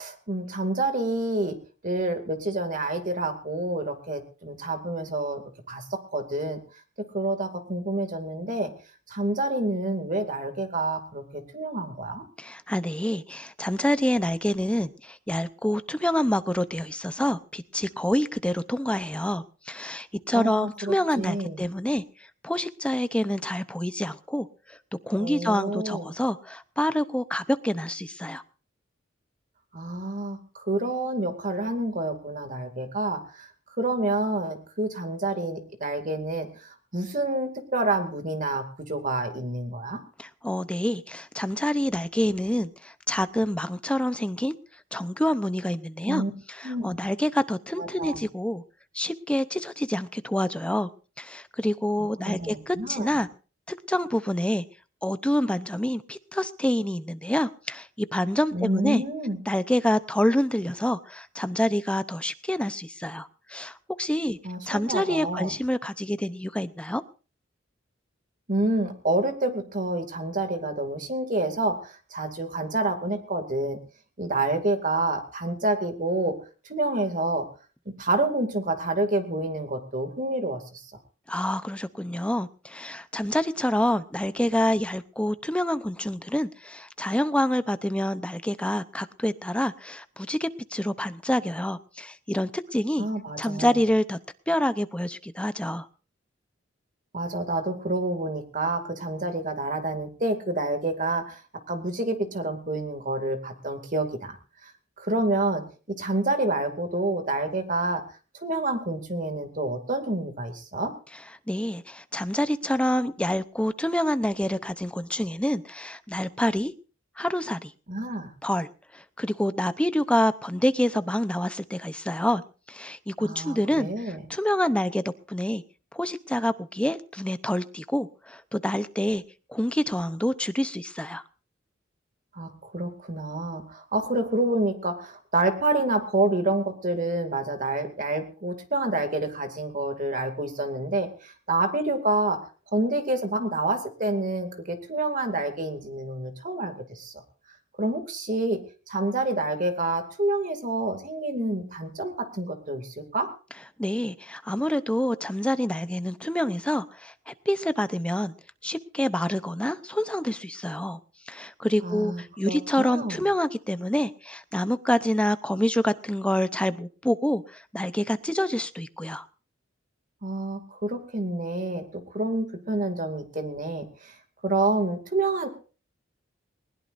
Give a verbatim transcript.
음 잠자리를 며칠 전에 아이들하고 이렇게 좀 잡으면서 이렇게 봤었거든. 근데 그러다가 궁금해졌는데 잠자리는 왜 날개가 그렇게 투명한 거야? 아, 네. 잠자리의 날개는 얇고 투명한 막으로 되어 있어서 빛이 거의 그대로 통과해요. 이처럼 아 투명한 날개 그렇지. 때문에 포식자에게는 잘 보이지 않고 또 공기 저항도 오. 적어서 빠르고 가볍게 날 수 있어요. 아 그런 역할을 하는 거였구나 날개가. 그러면 그 잠자리 날개는 무슨 특별한 무늬나 구조가 있는 거야? 어, 네. 잠자리 날개에는 작은 망처럼 생긴 정교한 무늬가 있는데요. 음. 어, 날개가 더 맞아. 튼튼해지고 쉽게 찢어지지 않게 도와줘요. 아 그리고 그런 날개 거였구나. 끝이나 특정 부분에 어두운 반점인 피터 스테인이 있는데요. 이 반점 때문에 음. 날개가 덜 흔들려서 잠자리가 더 쉽게 날 수 있어요. 혹시 아 신기하다. 잠자리에 관심을 가지게 된 이유가 있나요? 음 어릴 때부터 이 잠자리가 너무 신기해서 자주 관찰하곤 했거든. 이 날개가 반짝이고 투명해서 좀 다른 곤충과 다르게 보이는 것도 흥미로웠었어. 아, 그러셨군요. 잠자리처럼 날개가 얇고 투명한 곤충들은 자연광을 받으면 날개가 각도에 따라 무지갯빛으로 반짝여요. 이런 특징이 아 맞아. 잠자리를 더 특별하게 보여주기도 하죠. 맞아. 나도 그러고 보니까 그 잠자리가 날아다닐 때 그 날개가 약간 무지개빛처럼 보이는 거를 봤던 기억이 나. 그러면 이 잠자리 말고도 날개가 투명한 곤충에는 또 어떤 종류가 있어? 네, 잠자리처럼 얇고 투명한 날개를 가진 곤충에는 날파리, 하루살이, 아. 벌, 그리고 나비류가 번데기에서 막 나왔을 때가 있어요. 이 아 곤충들은 그래? 투명한 날개 덕분에 포식자가 보기에 눈에 덜 띄고 또 날 때 공기 저항도 줄일 수 있어요. 아 그렇구나. 아 그래 그러고 보니까 날파리나 벌 이런 것들은 맞아 날 얇고 투명한 날개를 가진 거를 알고 있었는데 나비류가 번데기에서 막 나왔을 때는 그게 투명한 날개인지는 오늘 처음 알게 됐어. 그럼 혹시 잠자리 날개가 투명해서 생기는 단점 같은 것도 있을까? 네, 아무래도 잠자리 날개는 투명해서 햇빛을 받으면 쉽게 마르거나 손상될 수 있어요. 그리고 아 유리처럼 그렇구나. 투명하기 때문에 나뭇가지나 거미줄 같은 걸 잘 못 보고 날개가 찢어질 수도 있고요. 아 그렇겠네. 또 그런 불편한 점이 있겠네. 그럼 투명한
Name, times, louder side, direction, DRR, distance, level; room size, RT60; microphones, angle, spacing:
voice 1, 0.0-1.6 1.8-5.4 5.7-6.6 7.1-8.7 9.1-11.2 11.5-12.2 20.3-21.6 25.2-26.1 29.7-33.5 33.8-40.0 46.1-46.3 46.6-47.0 47.8-48.2 52.0-53.1 58.5-59.4 64.4-65.6 68.5-73.8 74.2-76.3 76.7-77.5 78.0-80.8 93.0-93.8 97.1-101.4 101.7-104.4 104.6-104.7 105.0-108.0 108.3-110.9 117.9-118.3 123.2-124.2 132.3-142.4 142.7-147.1 147.8-148.6 148.9-153.3 161.8-163.2 170.2-174.2 174.4-175.5, right 2 dB, 45° right, 6 dB, 2.5 m, -28 dB
voice 2, 12.4-22.0 22.4-24.8 25.0-28.4 40.2-44.6 44.9-48.6 48.9-50.9 51.2-53.3 53.7-54.6 55.0-59.0 59.5-64.4 64.7-67.0 81.3-93.1 93.4-94.2 94.5-95.9 111.5-116.7 117.2-117.7 118.4-118.7 118.9-122.4 122.7-123.9 124.3-125.6 125.9-129.2 129.5-131.2 153.8-158.3 158.6-161.0 161.3-169.3, left 1 dB, 5° left, 12 dB, 0.7 m, -27 dB
21.0 x 20.0 x 2.6 m, 0.36 s
head